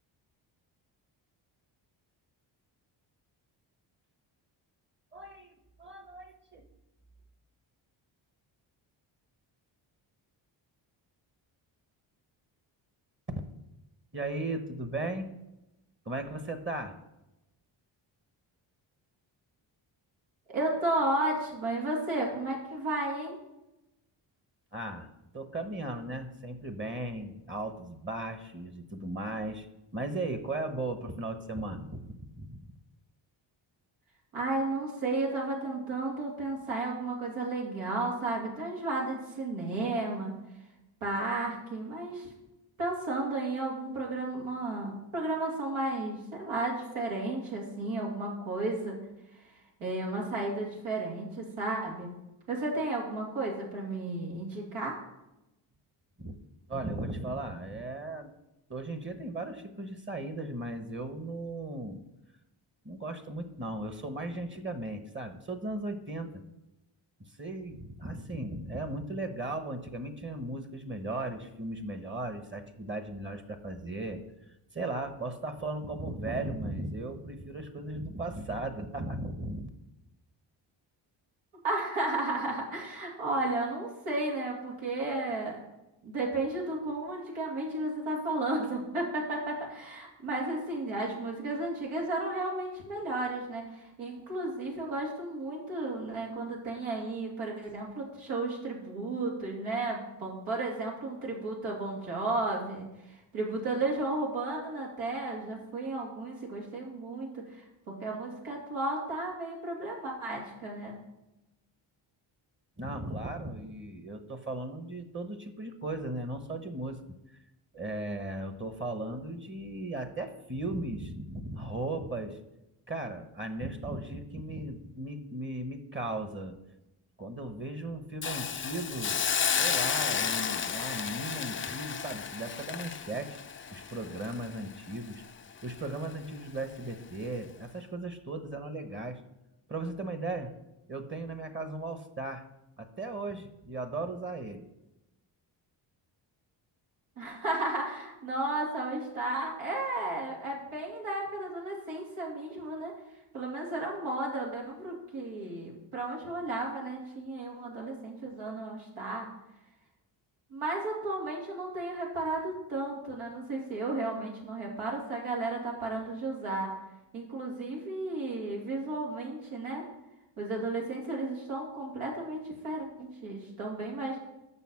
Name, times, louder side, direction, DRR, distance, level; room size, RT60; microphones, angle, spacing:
voice 1, 5.1-6.7 14.1-15.3 16.0-16.9 24.7-25.1 25.3-29.7 29.9-32.6 56.2-56.3 56.7-58.3 58.7-62.0 62.8-66.4 67.4-74.2 74.7-79.7 112.8-117.0 117.7-122.4 122.9-126.5 127.2-129.2 129.6-133.4 133.7-135.2 135.6-139.2 139.7-140.5 140.9-142.4 142.8-144.7, right 2 dB, 25° right, 8 dB, 1.1 m, -37 dB
voice 2, 20.5-23.4 34.3-40.3 41.0-42.3 42.8-49.0 49.8-52.2 52.5-55.0 81.6-85.6 86.0-102.9 103.3-111.0 147.2-152.9 153.3-159.3 160.5-166.7 167.1-169.8 170.4-174.2, right 2 dB, 85° right, -2 dB, 2.8 m, -33 dB
Hiss, 128.2-135.3 135.6-135.8, left 7 dB, 25° left, 0.4 m, -32 dB
6.8 x 5.8 x 7.2 m, 0.93 s
cardioid pair, 75°, 48 cm